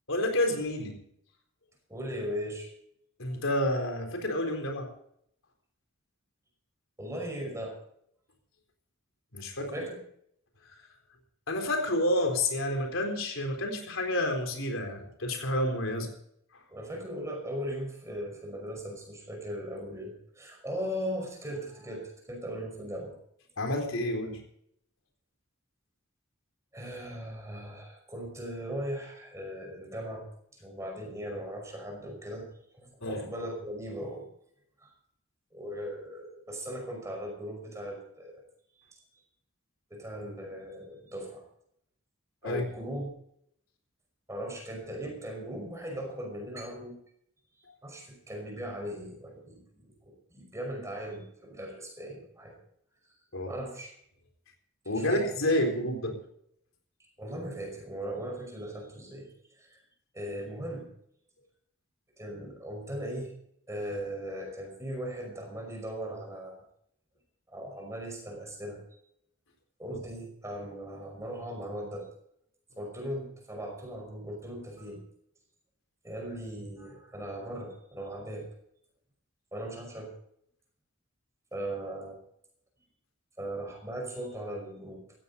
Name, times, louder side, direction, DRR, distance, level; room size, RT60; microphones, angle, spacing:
voice 1, 0.1-1.0 3.2-4.9 9.3-9.7 11.5-16.1 23.6-24.4 33.0-33.3 42.4-42.7 47.7-47.8 53.3-53.5 54.9-56.1, left 1 dB, 90° left, 3 dB, 3.9 m, -29 dB
voice 2, 1.9-2.7 7.0-7.8 9.6-10.0 16.7-23.1 26.7-30.2 30.6-32.5 32.7-34.2 34.8-34.9 35.5-38.4 38.7-39.0 39.9-41.4 42.4-43.1 44.3-47.0 47.8-52.6 53.5-54.0 54.9-55.3 56.1-56.2 57.2-59.8 60.1-60.9 62.2-63.3 63.7-66.6 67.5-68.8 69.8-72.1 72.8-75.0 76.0-78.5 79.5-80.1 81.5-82.2 83.4-85.0, equal, 15° right, 2 dB, 5.4 m, -38 dB
17.0 x 14.5 x 4.1 m, 0.70 s
head